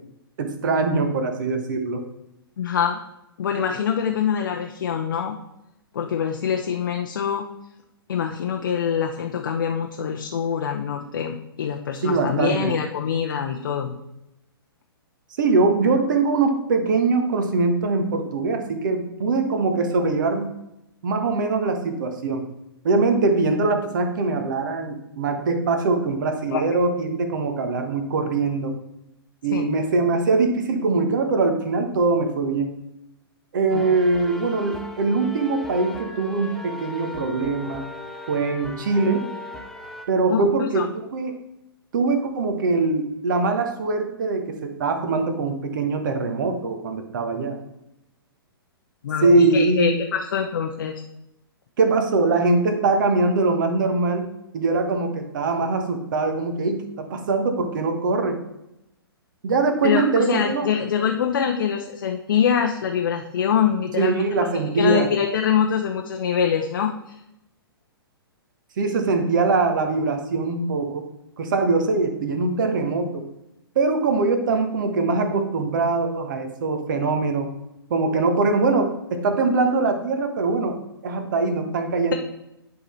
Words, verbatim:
extraño, por así decirlo. Ajá. Bueno, imagino que depende de la región, ¿no? Porque Brasil es inmenso. Imagino que el acento cambia mucho del sur al norte y las personas sí, también, y la comida y todo. Sí, yo, yo tengo unos pequeños conocimientos en portugués, así que pude como que sobrellevar más o menos la situación. Obviamente pidiendo a las personas que me hablaran más despacio que un brasilero, tiende como que hablar muy corriendo. Y sí. me, se me hacía difícil comunicarme, pero al final todo me fue bien. Eh, bueno, el, el último país que tuvo un pequeño problema fue en Chile, pero fue porque tuve, tuve como que el, la mala suerte de que se estaba formando como un pequeño terremoto cuando estaba allá. Wow. Sí. ¿Y, qué, y qué, qué pasó entonces? ¿Qué pasó? La gente estaba caminando lo más normal y yo era como que estaba más asustado, como que, ¿qué está pasando? ¿Por qué no corre? Ya después Pero, o sea, no. llegó el punto en el que los sentías la vibración, literalmente. Sí, la sentía. Quiero decir, hay terremotos de muchos niveles, ¿no? Sí, se sentía la, la vibración un poco. O sea, yo sé, estoy en un terremoto. Pero como ellos están como que más acostumbrados a esos fenómenos, como que no corren, bueno, está temblando la tierra, pero bueno, es hasta ahí, no están cayendo.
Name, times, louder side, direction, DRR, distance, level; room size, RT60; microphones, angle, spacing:
voice 1, 0.4-2.0 12.0-12.7 15.4-20.5 21.0-22.4 22.8-28.7 29.4-32.7 33.5-37.8 38.3-39.2 40.1-40.9 41.1-41.4 41.9-47.6 49.2-49.9 51.8-54.3 54.5-58.4 59.4-60.7 64.0-65.1 68.8-71.1 71.4-73.2 73.7-77.5 77.9-80.8 81.0-82.1, right 3 dB, 50° right, 6 dB, 1.2 m, -22 dB
voice 2, 2.6-3.0 3.4-5.4 5.9-7.5 8.1-14.0 26.5-26.6 29.5-29.7 33.7-33.8 40.3-40.9 49.0-51.0 59.8-64.2 64.8-67.2, left 8 dB, 55° left, 3 dB, 0.7 m, -24 dB
Egypt Music, 33.7-40.1, left 1 dB, ahead, 0.5 m, -38 dB
10.0 x 3.8 x 4.3 m, 0.88 s
figure-of-eight pair, 120°, 13 cm